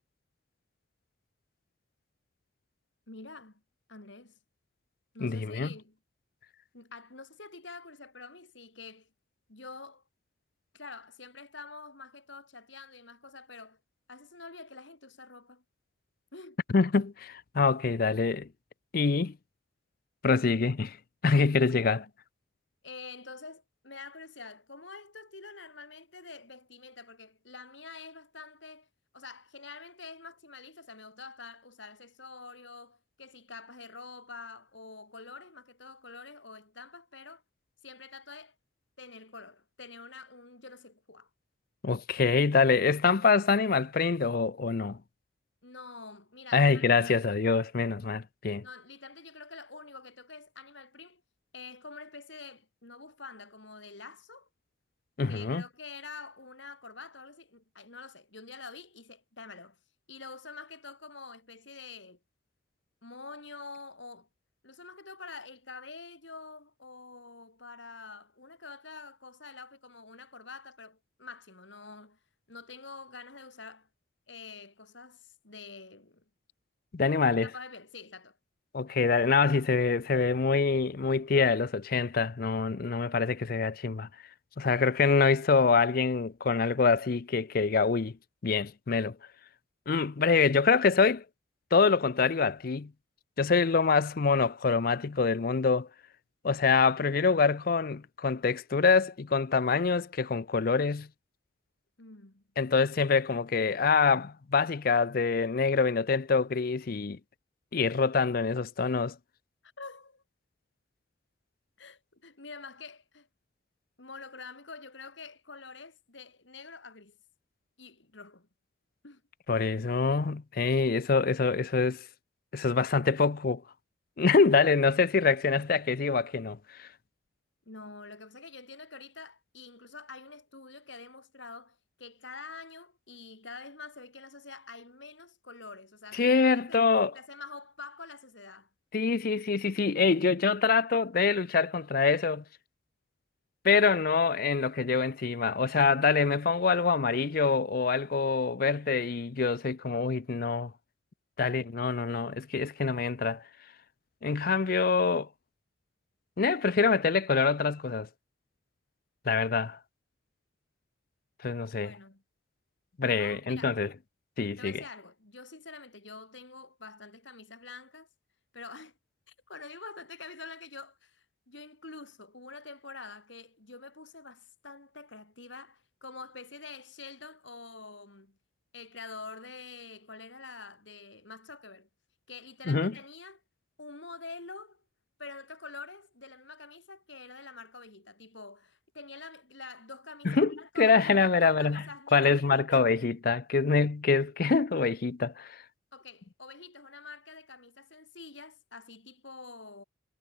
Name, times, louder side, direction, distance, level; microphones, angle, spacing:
voice 1, 3.1-3.6 3.9-4.3 5.1-6.0 6.7-9.1 9.5-10.0 10.7-13.8 14.1-15.6 16.3-16.6 21.4-22.0 22.8-28.9 29.1-37.4 37.8-38.5 39.0-41.3 45.6-47.2 48.6-51.2 51.5-54.5 55.3-59.8 60.1-62.2 63.0-64.3 64.6-72.2 72.5-73.9 74.3-76.2 77.4-78.4 102.0-102.4 109.8-110.2 111.8-113.3 114.0-117.2 117.8-118.5 119.0-119.2 127.7-136.8 137.1-138.7 161.8-162.2 163.0-163.7 164.6-168.1 168.5-168.9 169.3-178.3 178.7-181.9 182.3-183.4 183.8-184.8 185.2-192.8 195.9-199.8, left 4 dB, 70° left, 2.4 m, -46 dB
voice 2, 5.2-5.7 16.7-18.5 18.9-19.3 20.2-21.0 21.2-22.0 41.8-45.0 46.5-48.6 55.2-55.6 76.9-77.5 78.7-84.1 84.6-88.1 88.4-89.2 89.9-91.2 91.7-92.9 93.4-95.9 96.4-101.1 102.6-107.2 107.7-109.1 119.5-122.0 122.5-123.6 124.2-126.9 136.1-137.1 138.9-142.4 143.6-150.7 151.4-153.4 154.2-155.3 156.4-158.1 159.3-159.8 161.4-161.9 163.0-163.9 164.4-164.8 182.7-182.9 190.2-191.8 192.1-195.6, left 5 dB, 50° left, 0.5 m, -25 dB
head